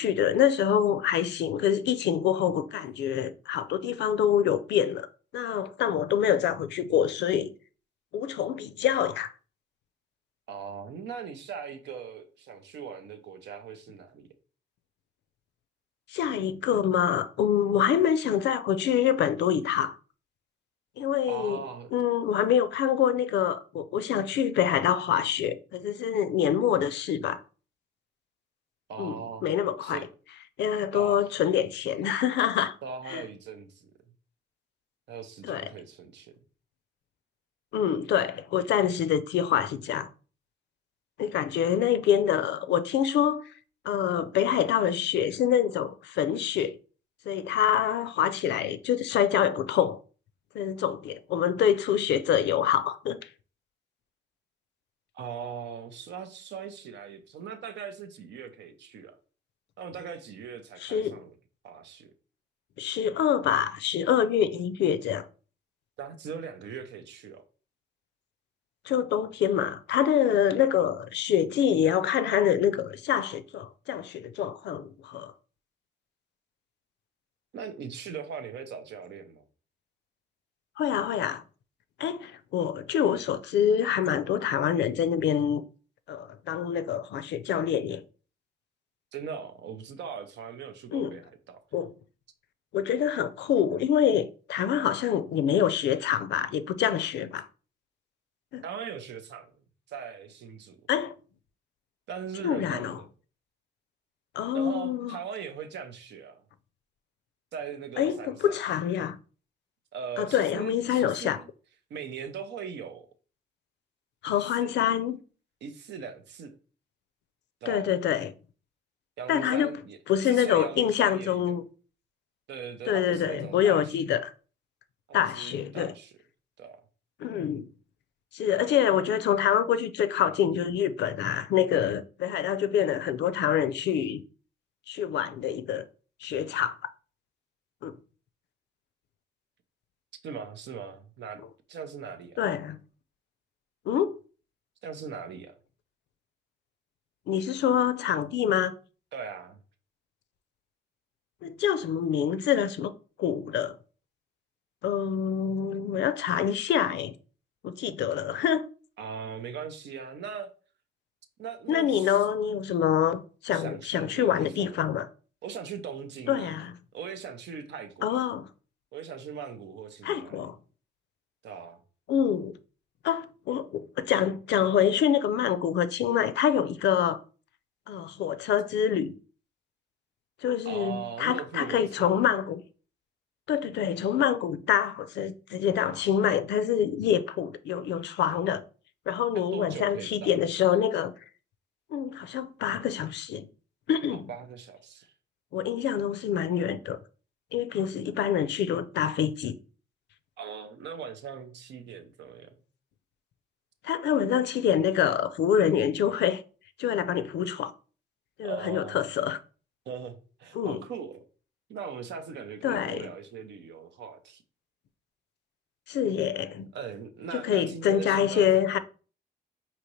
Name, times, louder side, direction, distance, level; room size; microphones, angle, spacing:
voice 1, 0.0-5.1 5.3-7.5 8.1-9.3 16.1-20.0 21.0-21.6 21.9-27.4 29.0-30.0 30.6-32.7 33.1-33.2 35.4-35.7 37.7-40.1 41.2-43.4 43.8-46.8 47.3-50.0 50.5-53.3 60.8-61.2 62.8-65.3 68.9-75.3 80.8-81.4 82.0-85.6 86.1-88.0 90.9-91.2 91.7-91.9 92.7-97.5 98.5-98.6 100.9-101.1 102.4-103.0 104.4-105.2 108.0-109.2 110.2-111.4 114.2-115.2 117.7-118.3 119.3-119.7 120.1-121.7 122.9-124.3 125.1-125.9 127.2-127.7 128.3-134.2 134.9-135.9 136.2-136.8 137.8-137.9 142.4-142.8 143.9-144.2 147.3-148.7 151.4-152.9 153.2-153.8 154.8-157.1 157.6-158.6 161.7-165.1 166.3-166.7 168.0-168.5 170.0-170.6 172.1-172.6 173.0-177.2 177.9-179.1 180.4-182.6 183.5-188.6 189.1-191.1 191.9-193.5 193.9-194.3 195.5-197.0 197.5-199.6 203.8-206.4 206.8-207.7 208.4-209.4 210.6-210.8 212.6-213.1 215.9-216.7 217.3-218.8, left 9 dB, 80° left, 0.4 m, -26 dB
voice 2, 10.5-14.3 21.3-21.9 28.9-29.4 29.8-30.1 30.9-31.3 32.8-33.7 35.1-36.3 55.1-59.2 59.8-61.3 61.6-62.1 66.0-67.4 77.5-79.4 89.1-91.6 98.6-99.6 99.9-100.8 102.1-103.1 104.5-106.4 107.5-108.6 109.9-111.5 111.9-113.1 114.5-114.7 115.6-116.5 117.6-117.9 119.2-120.0 120.2-121.6 122.5-124.0 125.1-126.1 126.6-126.8 140.2-141.4 141.7-142.4 144.8-145.6 149.1-149.6 159.0-160.5 161.4-162.2 163.5-164.9 165.4-166.6 166.9-168.1 168.9-170.4 171.4-171.8 180.6-182.4 189.3-190.3 194.1-195.1 200.4-202.5 208.4-209.0 209.9-211.2 211.7-214.4 216.7-218.8, right 7 dB, 85° right, 0.7 m, -40 dB
5.0 x 2.8 x 3.0 m
cardioid pair, 70°, 18 cm